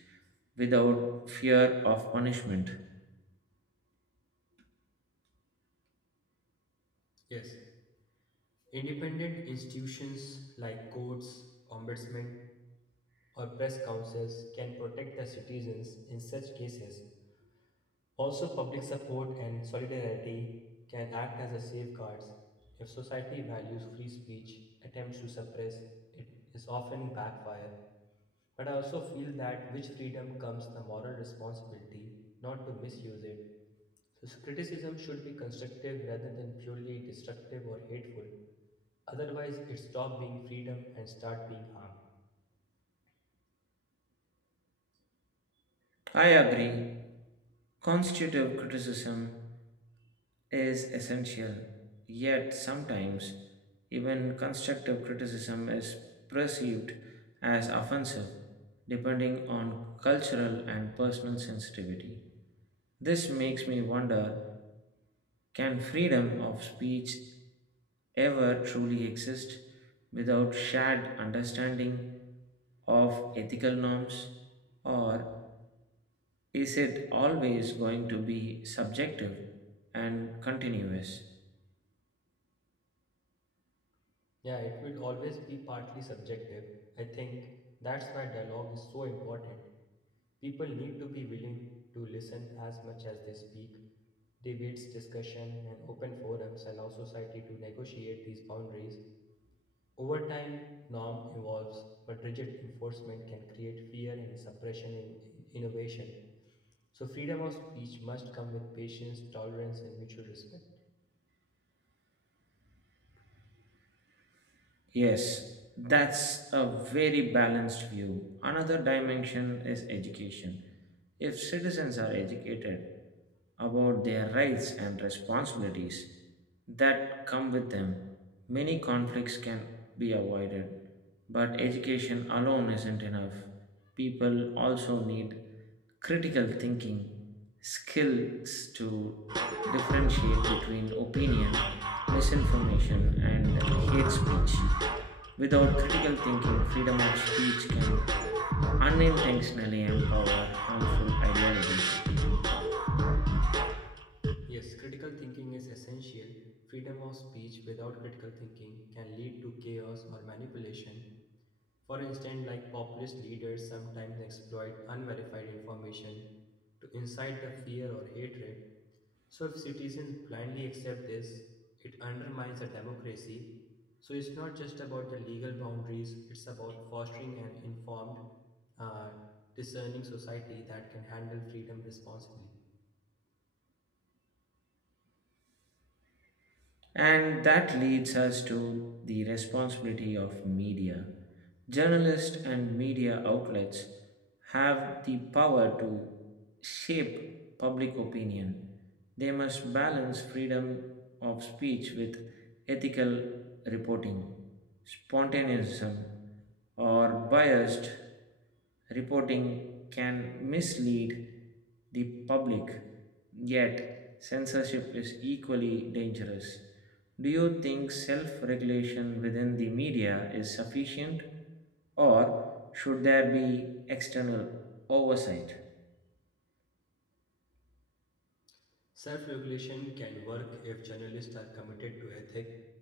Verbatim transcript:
without fear of punishment. Yes, independent institutions like courts, ombudsmen, or press councils can protect the citizens in such cases. Also, public support and solidarity can act as a safeguards. If society values free speech, attempts to suppress it is often backfire. But I also feel that with freedom comes the moral responsibility not to misuse it. So s- criticism should be constructive rather than purely destructive or hateful. Otherwise, it stops being freedom and start being harm. I agree. Constitutive criticism is essential, yet sometimes even constructive criticism is perceived as offensive depending on cultural and personal sensitivity. This makes me wonder, can freedom of speech ever truly exist without shared understanding of ethical norms? Or is it always going to be subjective and continuous? Yeah, it will always be partly subjective. I think that's why dialogue is so important. People need to be willing to listen as much as they speak. Debates, discussion, and open forums allow society to negotiate these boundaries. Over time, norm evolves, but rigid enforcement can create fear and suppression in, in innovation. So, freedom of speech must come with patience, tolerance, and mutual respect. Yes, that's a very balanced view. Another dimension is education. If citizens are educated about their rights and responsibilities that come with them, many conflicts can be avoided. But education alone isn't enough. People also need critical thinking, skills to differentiate between opinion, misinformation, and hate speech. Without critical thinking, freedom of speech can unintentionally empower harmful ideologies. Yes, critical thinking is essential. Freedom of speech without critical thinking can lead to chaos or manipulation. For instance, like populist leaders sometimes exploit unverified information to incite the fear or hatred. So, if citizens blindly accept this, it undermines the democracy. So, it's not just about the legal boundaries, it's about fostering an informed, uh, discerning society that can handle freedom responsibly. And that leads us to the responsibility of media. Journalists and media outlets have the power to shape public opinion. They must balance freedom of speech with ethical reporting, spontaneism, or biased reporting can mislead the public, yet censorship is equally dangerous. Do you think self regulation within the media is sufficient, or should there be external oversight? Self regulation can work if journalists are committed to ethics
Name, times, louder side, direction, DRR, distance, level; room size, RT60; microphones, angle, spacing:
voice 1, 0.6-2.8 46.1-46.8 47.8-49.3 50.5-51.7 52.1-53.3 53.9-55.9 56.3-56.9 57.4-58.4 58.9-62.2 63.0-64.4 65.5-67.2 68.2-69.6 70.1-72.1 72.9-74.3 74.8-75.3 76.5-79.4 79.9-81.2 114.9-115.4 115.8-120.6 121.2-122.8 123.6-126.0 126.7-127.0 127.3-128.0 128.5-129.7 130.0-130.7 131.3-133.4 134.0-135.4 136.0-137.1 137.6-139.2 139.6-141.7 142.1-144.6 145.4-148.1 148.8-152.0 186.9-191.1 191.7-193.8 194.5-196.2 196.6-197.1 197.6-198.6 199.2-200.8 201.2-202.2 202.7-203.3 203.6-204.3 204.9-206.2 206.8-208.0 208.9-209.6 209.9-211.2 211.9-212.8 213.3-213.8 214.2-216.6 217.2-221.2 222.0-222.4 222.7-224.5 224.9-225.6, right 1 dB, 75° right, 7 dB, 3.1 m, -30 dB
voice 2, 8.7-12.4 13.3-17.0 18.2-20.5 20.9-22.3 22.8-25.8 26.1-26.2 26.5-27.7 28.6-32.1 32.4-33.4 34.2-38.3 39.1-41.9 84.4-86.7 87.0-87.5 87.8-89.6 90.4-91.7 91.9-93.7 94.4-99.0 100.0-100.6 100.9-106.1 106.9-110.6 154.5-156.4 156.7-161.0 161.9-166.2 166.8-168.6 169.3-171.4 171.8-173.5 174.0-178.2 178.8-179.2 179.6-182.5 229.0-232.4, left 1 dB, 25° left, 0 dB, 6.0 m, -42 dB
sound 1, 139.3-153.8 154.2-154.3, right 1 dB, 25° right, 1.3 m, -28 dB
28.0 x 23.5 x 8.3 m, 1.0 s
head